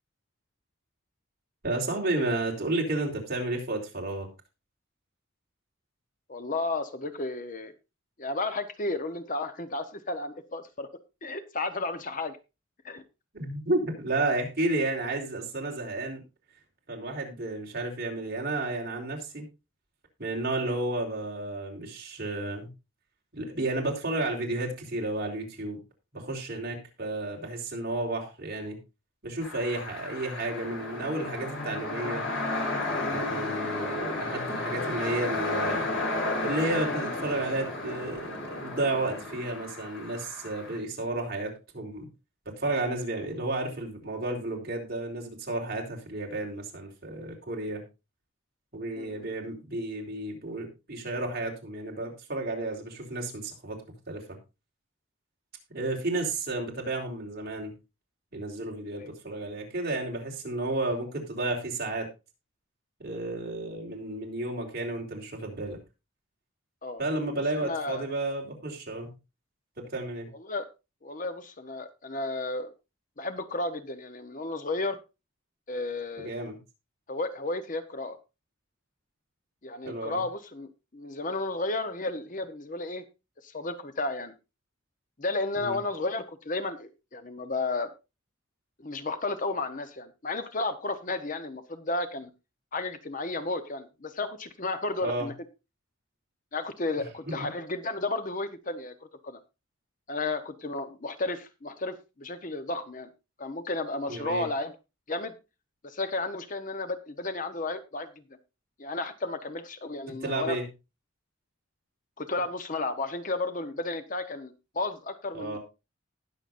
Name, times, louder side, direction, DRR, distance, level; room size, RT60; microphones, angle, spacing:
voice 1, 1.6-4.3 13.3-16.2 16.9-19.5 20.2-22.7 23.3-25.8 26.1-28.8 29.2-32.3 33.1-35.9 36.4-42.1 42.5-47.8 48.7-53.8 54.1-54.4 55.7-57.7 58.3-62.1 63.0-65.8 67.0-69.1 69.8-70.3 76.2-76.6 79.9-80.2 85.5-85.8 95.0-95.3 97.0-97.5 104.1-104.5 110.2-110.7 115.3-115.6, right 2 dB, 50° right, -1 dB, 3.7 m, -32 dB
voice 2, 6.3-7.7 8.2-10.9 11.2-12.4 12.8-13.0 20.6-20.7 42.9-43.0 49.0-49.3 59.0-59.1 66.8-67.0 67.6-68.1 70.4-70.7 71.0-72.7 73.2-75.0 75.7-76.3 77.1-78.2 79.6-83.0 83.4-84.3 85.2-87.9 88.8-92.3 92.7-95.3 96.5-98.9 99.2-99.4 100.1-103.1 103.4-104.7 105.1-105.3 105.8-108.1 108.8-110.6 112.2-115.6, left 2 dB, 40° left, 9 dB, 1.0 m, -33 dB
sound 1, 29.4-40.8, left 2 dB, 60° left, 4.4 m, -33 dB
19.5 x 7.1 x 2.6 m, 0.27 s
head